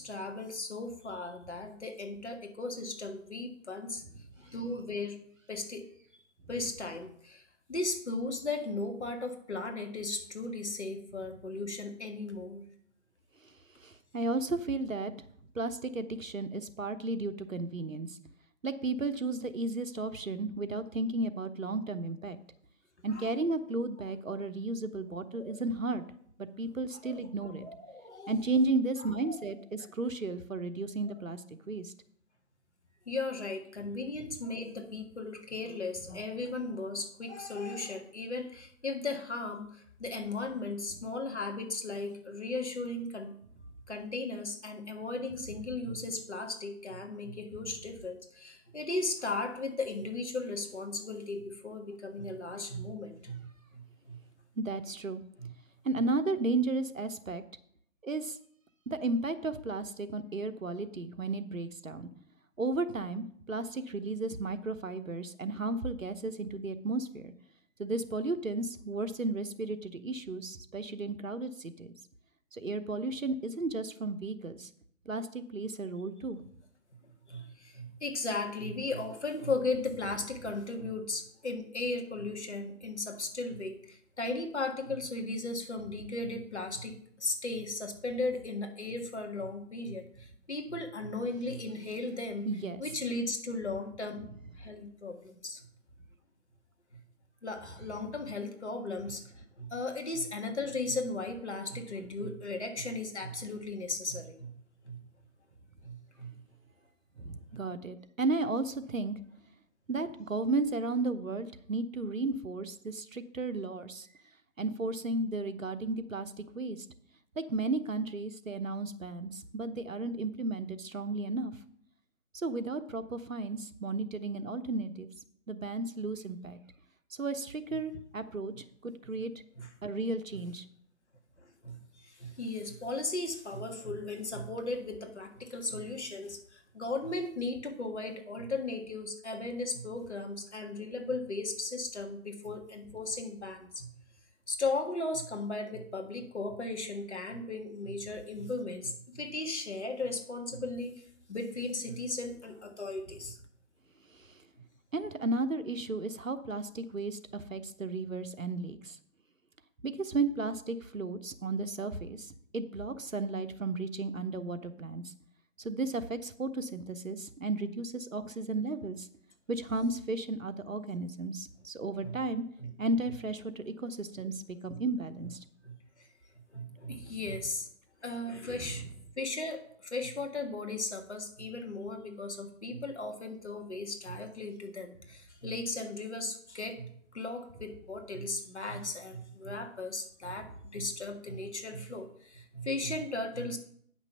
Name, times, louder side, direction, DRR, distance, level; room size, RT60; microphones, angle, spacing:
voice 1, 0.0-4.0 4.4-5.2 5.5-5.8 6.5-7.4 7.7-12.7 23.1-23.3 25.4-25.6 27.0-27.3 27.6-28.4 29.2-29.5 31.1-31.2 33.1-43.4 43.9-53.5 53.7-54.2 55.4-55.5 77.3-92.5 92.8-94.2 94.6-95.7 97.4-104.5 104.8-105.0 105.8-106.3 129.6-129.7 131.4-143.9 144.5-153.4 172.0-172.2 172.6-172.7 174.7-174.8 175.6-175.7 176.0-176.1 176.5-177.7 178.0-178.9 179.2-193.6, left 2 dB, 55° left, 4 dB, 1.7 m, -36 dB
voice 2, 13.8-15.1 15.5-18.2 18.6-22.4 23.0-26.0 26.4-27.7 28.3-31.9 54.6-55.2 55.8-57.4 58.0-58.4 58.9-62.1 62.6-67.3 67.8-71.9 72.5-74.7 75.1-76.4 92.4-92.8 107.2-109.1 109.9-114.1 114.6-116.9 117.4-121.5 122.3-125.1 125.5-126.6 127.2-128.5 128.8-129.3 129.8-130.6 154.1-154.4 154.9-159.0 159.8-165.1 165.6-169.1 169.5-172.4 172.8-175.4 178.6-178.8, right 3 dB, 75° right, 10 dB, 1.0 m, -34 dB
9.4 x 5.9 x 5.7 m, 0.65 s
figure-of-eight pair, 155°, 40 cm